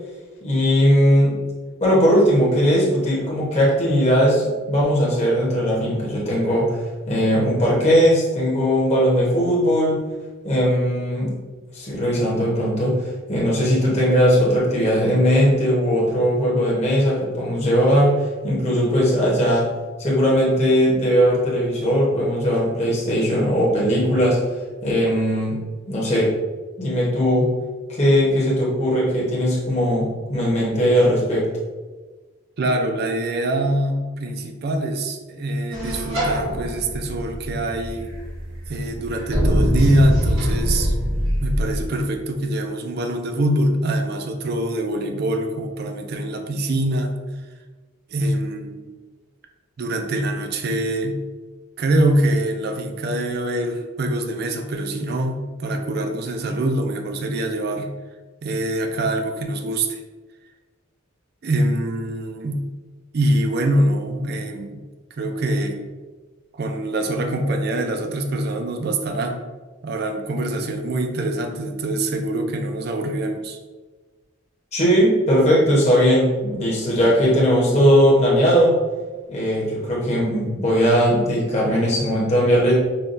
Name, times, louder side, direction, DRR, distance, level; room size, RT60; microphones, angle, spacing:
voice 1, 0.4-1.3 1.8-6.8 7.1-10.0 10.4-11.3 11.7-12.9 13.3-19.7 20.0-24.4 24.8-25.6 25.9-26.3 26.8-27.5 27.9-31.4 74.7-78.7 79.3-82.7, equal, 35° left, -5 dB, 1.0 m, -19 dB
voice 2, 32.6-38.1 38.7-40.9 41.4-47.1 48.1-48.9 49.8-51.2 51.8-57.9 58.4-60.0 61.4-62.6 63.1-64.8 65.2-65.8 66.5-69.4 69.8-73.6, right 1 dB, 50° right, 5 dB, 0.4 m, -24 dB
sound 1, 35.7-41.9, equal, 85° right, 1.2 m, -23 dB
5.5 x 2.3 x 2.6 m, 1.3 s
head